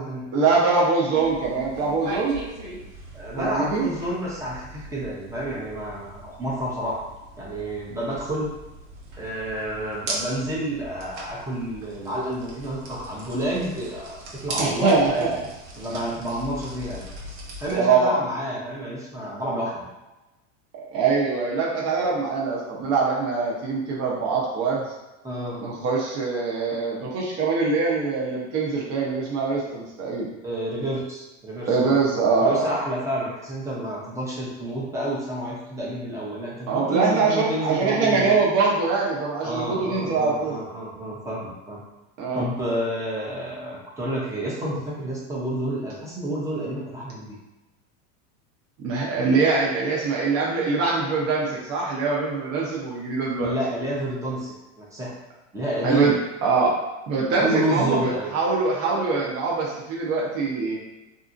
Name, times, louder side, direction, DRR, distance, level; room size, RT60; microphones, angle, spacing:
voice 1, 0.3-2.4 3.3-3.9 14.6-15.4 17.7-18.2 20.9-24.9 25.6-30.3 31.7-32.6 36.7-40.6 42.2-42.4 48.8-53.5 55.8-56.1 56.4-56.7 57.1-60.8, right 4 dB, 40° right, -3 dB, 0.8 m, -23 dB
sound 1, 1.1-17.8, right 2 dB, 70° right, 0.9 m, -39 dB
voice 2, 3.1-7.0 7.4-8.5 9.2-15.2 15.7-17.1 17.6-19.9 25.2-25.6 30.4-32.0 32.4-38.3 39.4-41.8 42.3-47.4 53.4-55.1 55.5-56.1 57.4-58.3, right 1 dB, 10° right, -6 dB, 0.7 m, -29 dB
2.7 x 2.6 x 2.5 m, 1.0 s
supercardioid pair, 135°, 37 cm